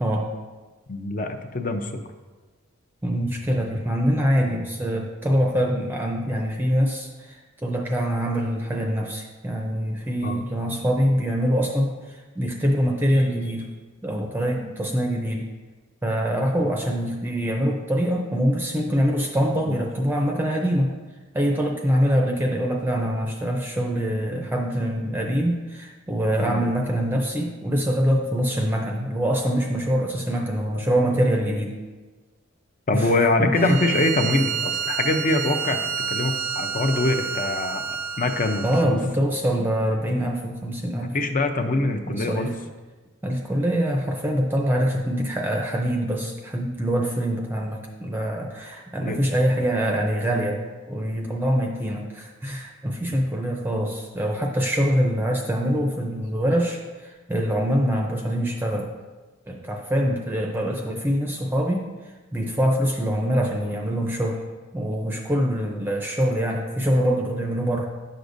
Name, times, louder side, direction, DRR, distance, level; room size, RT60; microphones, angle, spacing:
voice 1, 0.9-1.9 10.2-10.4 19.7-19.8 26.4-26.6 32.9-35.8 36.1-39.0 41.1-42.5 49.0-49.2, left 2 dB, 40° left, 7 dB, 0.6 m, -24 dB
voice 2, 3.0-13.7 14.0-15.5 16.0-20.9 21.3-31.7 32.9-33.1 33.4-33.8 38.6-41.2 42.1-42.5 43.2-50.6 50.9-58.9 59.5-61.9 62.3-64.4 64.7-67.8, equal, 10° right, 0 dB, 0.6 m, -24 dB
Bowed string instrument, 33.5-38.9, right 7 dB, 65° right, 0.6 m, -29 dB
10.5 x 6.5 x 2.6 m, 1.3 s
head